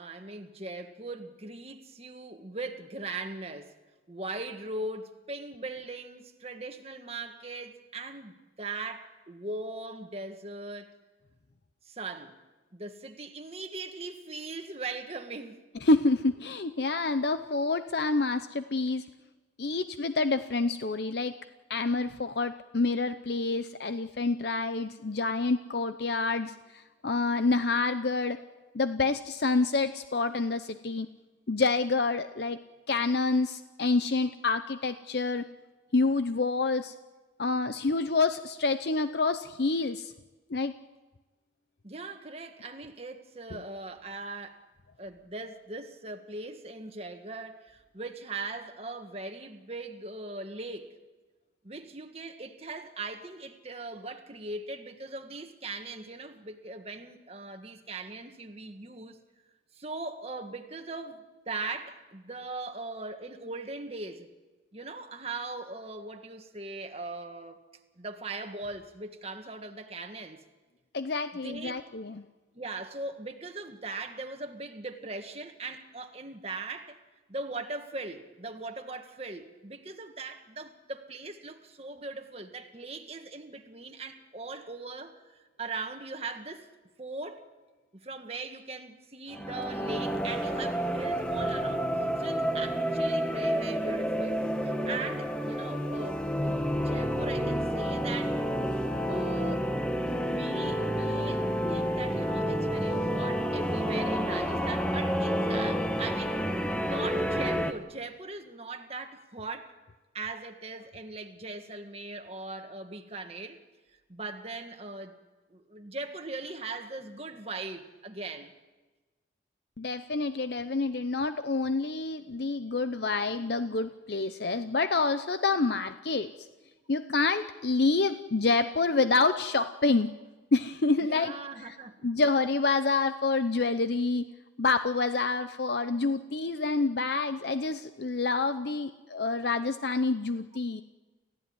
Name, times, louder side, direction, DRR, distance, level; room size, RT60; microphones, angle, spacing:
voice 1, 0.0-3.7 4.1-10.9 11.8-12.4 12.7-15.6 41.8-44.6 45.0-51.0 51.6-59.2 59.8-64.3 64.7-67.6 68.0-70.4 71.4-71.8 72.5-77.0 77.3-86.7 87.0-87.4 87.9-98.5 98.7-99.7 100.0-109.7 110.1-113.6 114.1-115.2 115.5-118.5 131.0-132.1, right 3 dB, 30° right, 5 dB, 1.7 m, -40 dB
voice 2, 15.8-19.0 19.6-21.3 21.7-26.5 27.0-28.4 28.7-31.1 31.5-32.6 32.9-35.4 35.9-36.9 37.4-40.1 40.5-40.7 70.9-72.2 119.8-126.3 126.9-130.1 130.5-131.3 131.6-131.7 132.0-134.2 134.6-140.8, left 3 dB, 60° left, 10 dB, 0.7 m, -27 dB
sound 1, 89.3-107.7, equal, 5° left, 1.2 m, -29 dB
29.5 x 15.5 x 9.5 m, 1.2 s
head